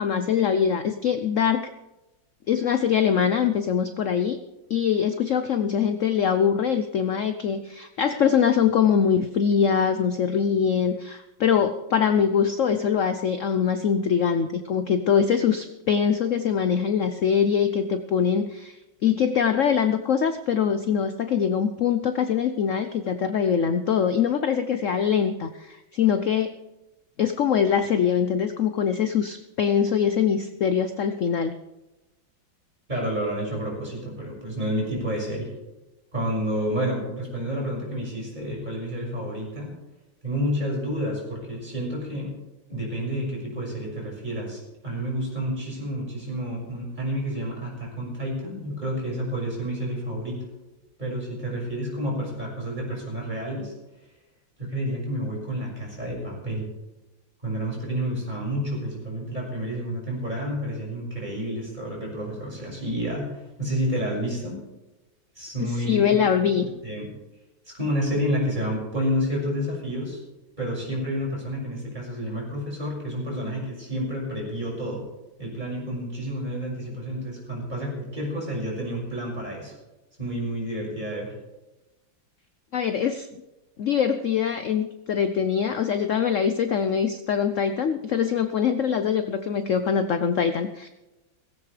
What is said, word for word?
Jamás en la vida. Es que Dark es una serie alemana, empecemos por ahí. Y he escuchado que a mucha gente le aburre el tema de que las personas son como muy frías, no se ríen, pero para mi gusto eso lo hace aún más intrigante, como que todo ese suspenso que se maneja en la serie y que te ponen y que te van revelando cosas, pero sino hasta que llega un punto casi en el final que ya te revelan todo. Y no me parece que sea lenta, sino que es como es la serie, ¿me entiendes? Como con ese suspenso y ese misterio hasta el final. Claro, lo han hecho a propósito, pero pues no es mi tipo de serie. Cuando, bueno, respondiendo a la pregunta que me hiciste de cuál es mi serie favorita, tengo muchas dudas porque siento que depende de qué tipo de serie te refieras. A mí me gusta muchísimo, muchísimo un anime que se llama Attack on Titan. Yo creo que esa podría ser mi serie favorita. Pero si te refieres como a, pers- a cosas de personas reales, yo creería que me voy con La Casa de Papel. Cuando era más pequeño me gustaba mucho, principalmente la primera y segunda temporada, me parecían increíbles todo lo que el profesor se hacía. No sé si te la has visto. Es Sí me muy... la vi. eh, es como una serie en la que se van poniendo ciertos desafíos, pero siempre hay una persona que en este caso se llama el profesor, que es un personaje que siempre previó todo. El plan y con muchísimos años de anticipación, entonces cuando pasa cualquier cosa, él ya tenía un plan para eso. Es muy, muy divertida de ver. A ver, es divertida, entretenida. O sea, yo también me la he visto y también me he visto Attack on Titan. Pero si me pones entre las dos, yo creo que me quedo con Attack on Titan.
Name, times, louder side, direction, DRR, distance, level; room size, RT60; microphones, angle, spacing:
voice 1, 0.0-1.7 2.5-4.4 4.7-26.6 27.2-31.6 65.6-66.7 82.7-83.3 83.8-90.9, left 7 dB, 70° left, 9 dB, 0.7 m, -23 dB
voice 2, 32.9-35.5 36.1-39.7 40.2-42.3 42.7-50.4 51.0-53.7 54.6-56.6 57.4-64.6 65.4-67.1 67.8-70.2 70.6-75.0 75.4-79.7 80.2-81.3, equal, 20° right, -3 dB, 6.2 m, -30 dB
17.5 x 16.0 x 3.3 m, 1.0 s
omnidirectional pair, 2.1 m